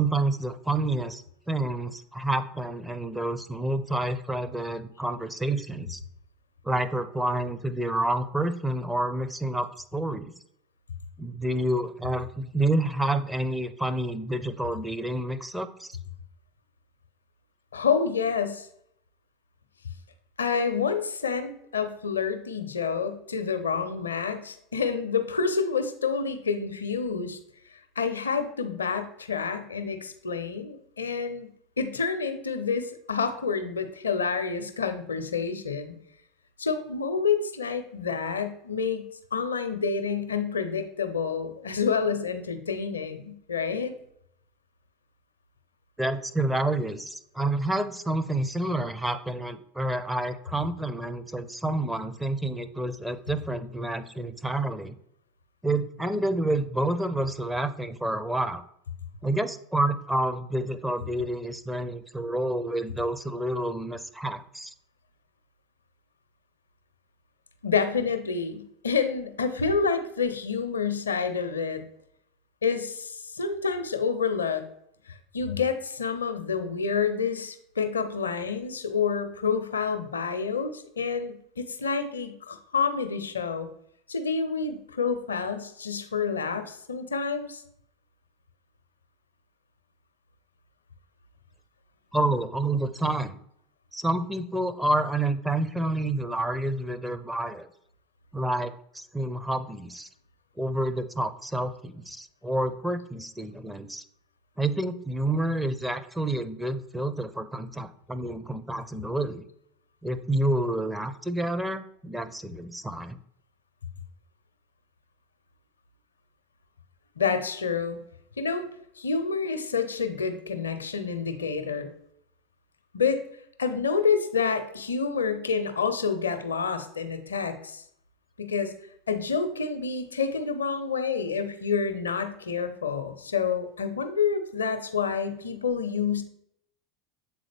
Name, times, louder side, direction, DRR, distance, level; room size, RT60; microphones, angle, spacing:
voice 1, 0.0-6.0 6.6-10.3 11.2-15.9 46.0-54.9 55.6-58.6 59.2-64.7 92.1-93.4 93.9-97.7 98.3-100.1 100.6-104.0 104.6-109.4 110.0-113.2, right 1 dB, 10° right, 10 dB, 0.5 m, -29 dB
voice 2, 17.7-18.7 20.4-27.4 28.0-31.5 31.8-35.9 36.6-43.9 67.6-71.8 72.6-74.6 75.1-83.7 84.1-87.6 117.2-118.0 118.4-118.7 119.0-121.9 122.9-123.2 123.6-127.8 128.4-128.7 129.1-136.2, left 5 dB, 90° left, 9 dB, 0.5 m, -28 dB
7.3 x 3.8 x 3.3 m, 0.72 s
hypercardioid pair, 85°, 0 cm